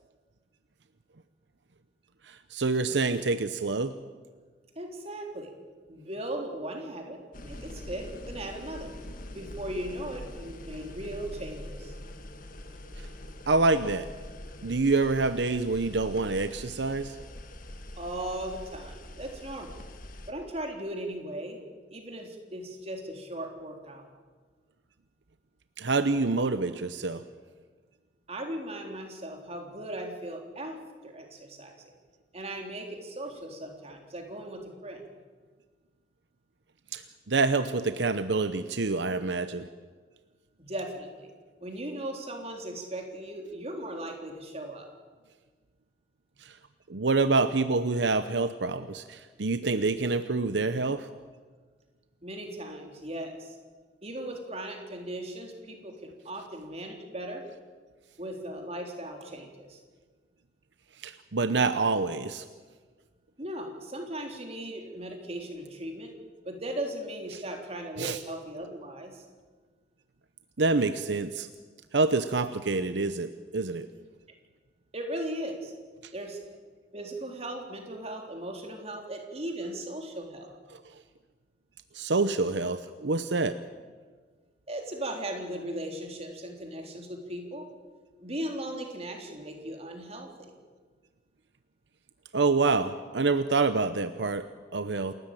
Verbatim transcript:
So you're saying take it slow? Exactly. Build one habit, make it stick, then add another. Before you know it, you've made real changes. I like that. Do you ever have days where you don't want to exercise? All the time. That's normal. But I try to do it anyway, even if it's just a short workout. How do you motivate yourself? I remind myself how good I feel after exercising, and I make it social sometimes, like going with a friend. That helps with accountability too, I imagine. Definitely. When you know someone's expecting you, you're more likely to show up. What about people who have health problems? Do you think they can improve their health? Many times, yes. Even with chronic conditions, people can often manage better with uh, lifestyle changes. But not always. No, sometimes you need medication or treatment, but that doesn't mean you stop trying to live healthy otherwise. That makes sense. Health is complicated, isn't isn't it? It really is. There's physical health, mental health, emotional health, and even social health. Social health? What's that? It's about having good relationships and connections with people. Being lonely can actually make you unhealthy. Oh wow. I never thought about that part of health.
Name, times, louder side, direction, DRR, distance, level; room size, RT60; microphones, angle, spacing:
voice 1, 2.3-3.9 13.0-13.1 13.5-14.1 14.6-17.2 25.8-27.2 36.9-39.7 46.4-46.6 46.9-51.1 61.0-62.4 68.0-68.2 70.6-71.5 71.9-73.9 80.7-80.8 81.9-83.6 92.3-94.5 94.7-95.1, right 3 dB, 80° right, 11 dB, 0.8 m, -27 dB
voice 2, 4.8-5.5 5.9-8.9 9.3-11.9 18.0-19.8 20.3-21.7 21.9-24.1 28.3-31.9 32.3-35.0 40.6-41.3 41.6-44.9 52.2-53.6 54.0-57.4 58.2-59.8 63.4-66.1 66.4-69.3 74.9-75.7 76.1-76.4 76.9-80.5 84.7-87.7 88.2-90.5, right 1 dB, 35° right, 2 dB, 3.7 m, -38 dB
sound 1, 7.3-20.3, left 1 dB, 50° left, 1.7 m, -43 dB
28.5 x 13.5 x 9.0 m, 1.5 s
head